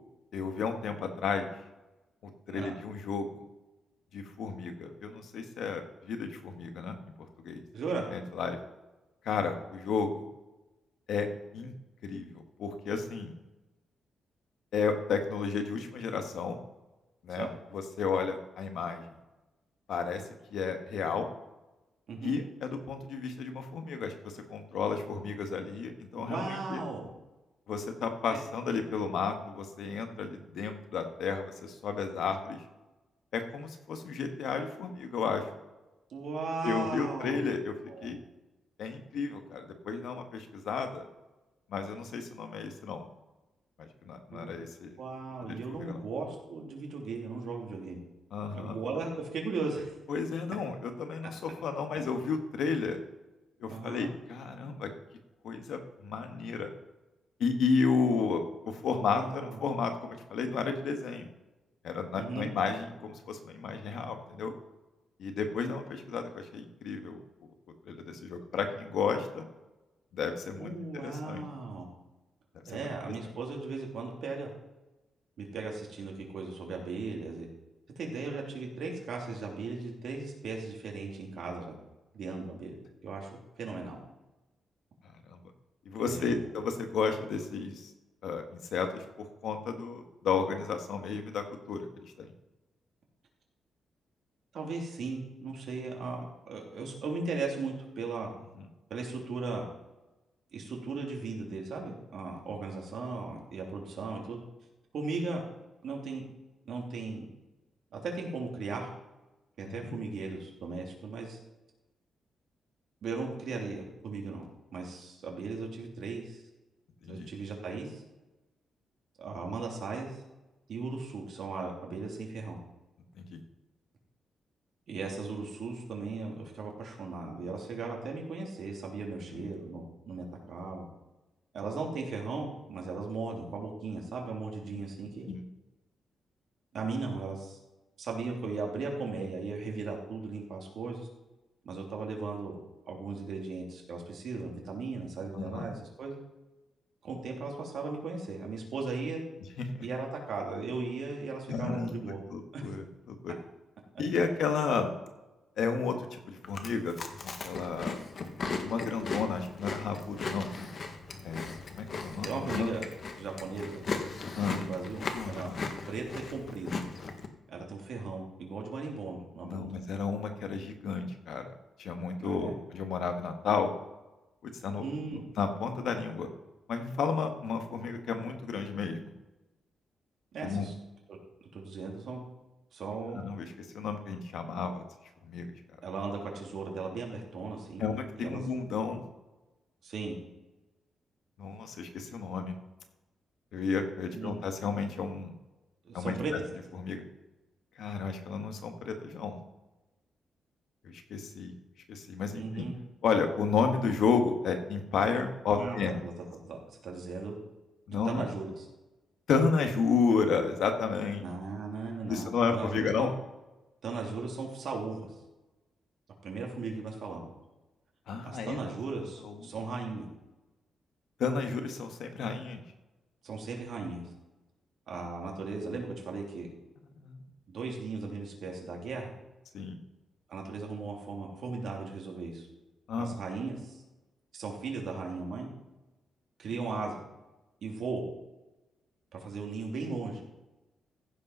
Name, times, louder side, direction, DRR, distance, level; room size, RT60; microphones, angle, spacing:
voice 1, 0.3-1.5 2.5-3.3 4.1-7.0 7.4-7.6 8.1-8.6 9.2-10.2 11.1-11.3 11.5-11.7 12.0-13.3 14.7-16.6 17.2-17.5 17.7-19.0 19.9-20.2 20.5-21.3 22.2-26.8 27.7-32.6 33.3-35.4 36.6-37.7 38.0-38.2 38.8-41.0 41.7-43.0 43.8-45.0 45.8-46.0 48.3-48.7 50.1-53.0 53.6-54.9 55.4-56.7 57.4-61.3 61.8-64.5 65.2-67.2 67.8-69.5 70.1-70.7 71.0-71.4 72.7-72.9 85.3-85.4 85.8-87.9 88.2-92.3 109.6-110.0 117.0-117.3 123.3-123.4 129.3-129.4 135.3-135.4 145.3-145.7 149.6-149.8 151.5-153.4 154.0-154.9 155.6-157.0 157.4-158.0 158.6-160.7 161.2-162.7 164.4-164.6 165.1-165.6 169.4-171.5 171.8-173.7 174.6-174.8 175.1-176.3 176.7-179.1 180.4-180.7 183.1-184.8 185.2-185.5 187.8-189.0 191.4-192.5 193.5-195.3 195.9-196.2 196.8-197.0 197.8-199.4 200.8-201.5 201.9-202.6 203.0-206.0 207.9-208.2 209.3-211.2 212.1-213.1 218.1-218.6 221.2-222.6 227.0-227.2 229.5-229.8 232.9-233.2, left 5 dB, 80° left, 6 dB, 1.6 m, -32 dB
voice 2, 7.7-8.0 17.3-17.5 22.1-22.3 26.2-27.1 28.3-28.4 36.1-37.4 37.9-38.2 44.3-44.6 45.0-48.0 48.5-49.9 53.6-54.1 59.0-59.6 62.1-62.5 70.6-71.9 72.7-74.5 75.4-77.5 77.9-81.8 82.1-84.0 86.0-86.5 94.5-98.3 98.9-99.7 100.5-104.4 104.9-105.4 105.8-106.2 106.6-107.3 107.9-108.9 109.6-111.4 113.0-114.4 114.7-116.4 117.1-118.0 119.2-120.1 120.7-122.6 124.9-130.9 131.5-135.3 136.7-137.6 138.0-141.1 141.6-142.6 142.9-146.1 147.0-149.2 149.8-152.2 152.5-152.6 162.2-162.8 163.2-163.8 164.5-165.5 165.9-166.8 167.5-169.7 172.2-172.6 174.8-175.2 180.3-180.7 181.1-181.2 181.5-182.2 182.7-183.2 185.8-188.5 189.8-190.2 194.1-194.3 195.8-196.3 202.3-202.7 205.5-206.6 206.8-207.3 207.9-208.7 211.2-213.1 213.8-215.1 216.2-217.3 218.2-220.1 223.2-224.0 224.9-226.5 227.5-229.1 230.3-232.5 233.0-233.8 234.3-235.5 236.4-237.0 237.6-238.0 239.1-240.2, right 4 dB, 70° right, 0 dB, 3.2 m, -37 dB
Chewing mastication, 156.4-167.3, left 4 dB, 50° left, 1.4 m, -38 dB
15.5 x 5.5 x 5.6 m, 1.1 s
cardioid pair, 105°, 0 cm